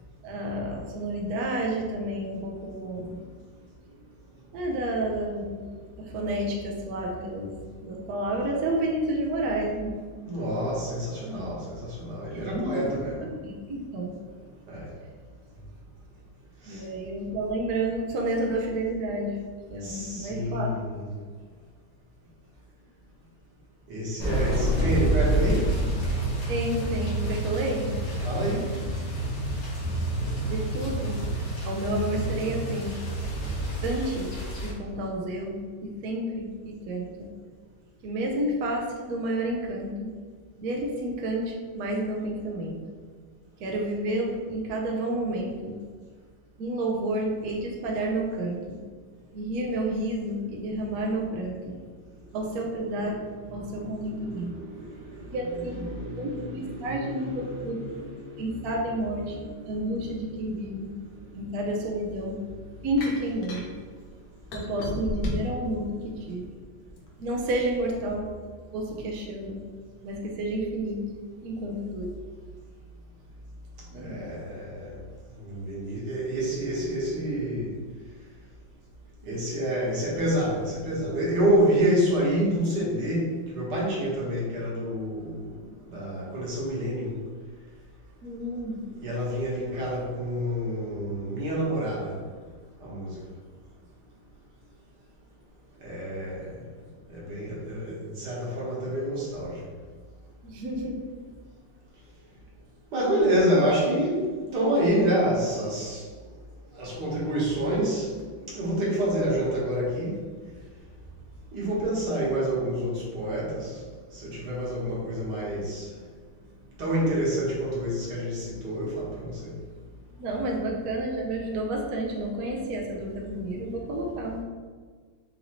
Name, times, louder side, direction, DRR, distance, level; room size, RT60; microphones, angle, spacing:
voice 1, 0.2-3.2 4.5-5.6 6.0-9.9 12.3-12.9 13.2-14.1 16.7-19.4 19.7-20.8 26.5-27.9 30.4-31.2 31.6-32.9 33.8-34.3 34.6-37.3 38.0-40.1 40.6-42.8 43.6-45.7 46.6-48.8 49.3-51.8 52.3-53.2 53.5-54.6 55.2-55.9 56.2-57.9 58.4-60.9 61.3-62.5 62.8-63.7 64.5-66.5 67.2-68.3 68.7-69.6 70.0-71.0 71.4-72.2 73.9-74.2 88.2-88.8 100.4-101.0 120.2-124.4, right 1 dB, 75° right, -1 dB, 0.8 m, -30 dB
voice 2, 10.2-13.2 14.7-14.9 16.7-16.8 19.8-21.1 23.9-25.6 28.2-28.6 54.0-55.2 55.5-58.6 73.9-74.9 75.4-77.7 79.2-83.2 83.5-85.4 85.9-87.1 89.0-92.1 92.8-93.2 95.8-96.4 97.1-99.6 102.9-104.2 104.5-106.0 106.7-108.1 108.5-110.1 111.5-113.7 114.2-115.9 116.8-119.5, right 1 dB, 60° right, -6 dB, 1.7 m, -28 dB
sound 1, 24.2-34.7, right 1 dB, 50° left, 1.6 m, -28 dB
sound 2, 63.0-63.7 64.5-65.6 66.2-67.1, left 2 dB, 75° left, 1.5 m, -32 dB
5.2 x 2.7 x 2.9 m, 1.6 s
omnidirectional pair, 2.3 m